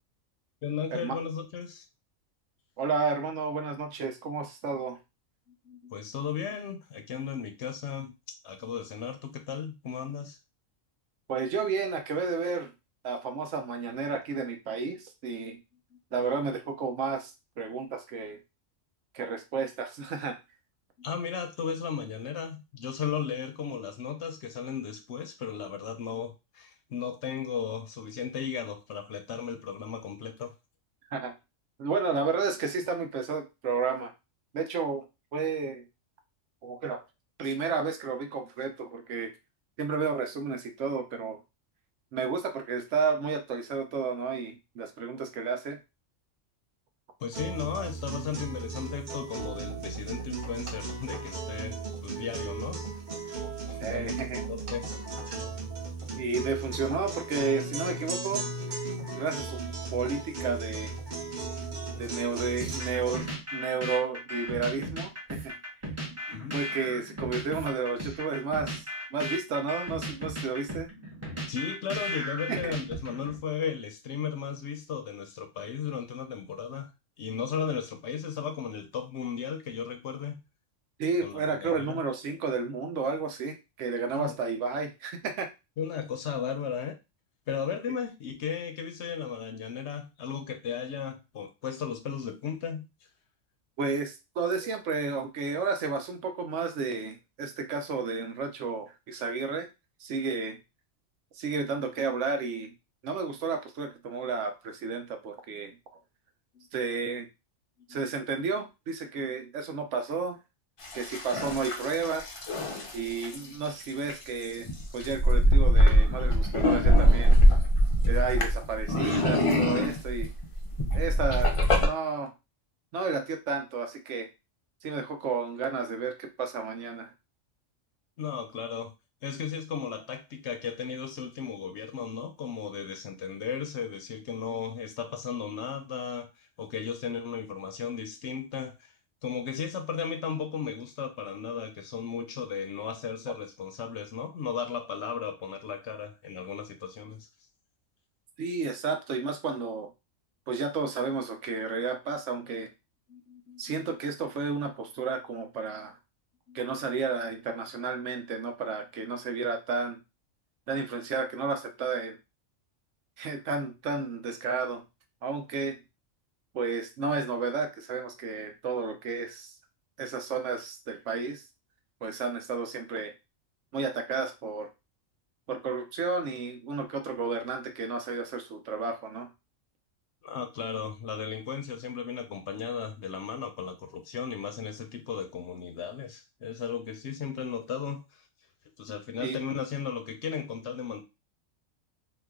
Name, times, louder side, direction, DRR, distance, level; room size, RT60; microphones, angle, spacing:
voice 1, 0.6-1.8 5.6-8.1 8.4-10.4 16.1-16.3 21.0-30.5 47.2-51.8 52.0-52.8 53.7-54.1 54.5-54.9 59.1-59.2 66.1-66.5 71.5-76.9 77.2-80.4 81.2-82.0 84.1-84.4 85.8-87.0 87.5-92.9 106.5-106.6 107.9-108.0 128.2-128.9 129.2-138.9 139.2-147.3 153.1-153.8 156.5-156.8 180.2-188.0 188.8-191.0, left 7 dB, 65° left, 6 dB, 0.8 m, -35 dB
voice 2, 2.8-5.0 11.3-12.7 13.0-15.6 16.1-17.3 17.6-18.4 19.1-20.4 31.1-31.3 31.8-34.1 34.5-35.1 35.3-35.8 36.6-37.0 37.4-39.3 39.8-41.4 42.1-45.8 53.8-54.4 56.2-58.5 59.2-59.6 59.9-61.0 62.0-63.3 63.5-65.5 66.5-70.9 72.5-72.7 81.0-85.5 93.8-99.7 100.0-100.6 101.3-102.7 103.0-105.8 106.7-107.3 107.9-110.4 110.9-112.3 112.9-117.3 118.1-120.3 120.9-121.6 121.8-122.3 122.9-124.3 124.8-127.1 148.4-149.9 150.5-152.7 153.6-156.0 156.5-160.0 160.7-162.2 163.2-164.8 165.2-165.8 166.5-169.5 170.0-171.4 172.0-173.1 173.7-174.7 175.5-179.3 189.2-189.4, right 5 dB, 70° right, 6 dB, 0.9 m, -32 dB
sound 1, 47.3-63.3, right 3 dB, 45° right, 0.9 m, -36 dB
sound 2, 62.6-73.4, equal, 15° right, 0.8 m, -36 dB
sound 3, 110.8-113.4 114.1-114.2 114.4-121.9, equal, 45° left, 0.4 m, -22 dB
2.8 x 2.3 x 3.5 m, 0.25 s
omnidirectional pair, 1.3 m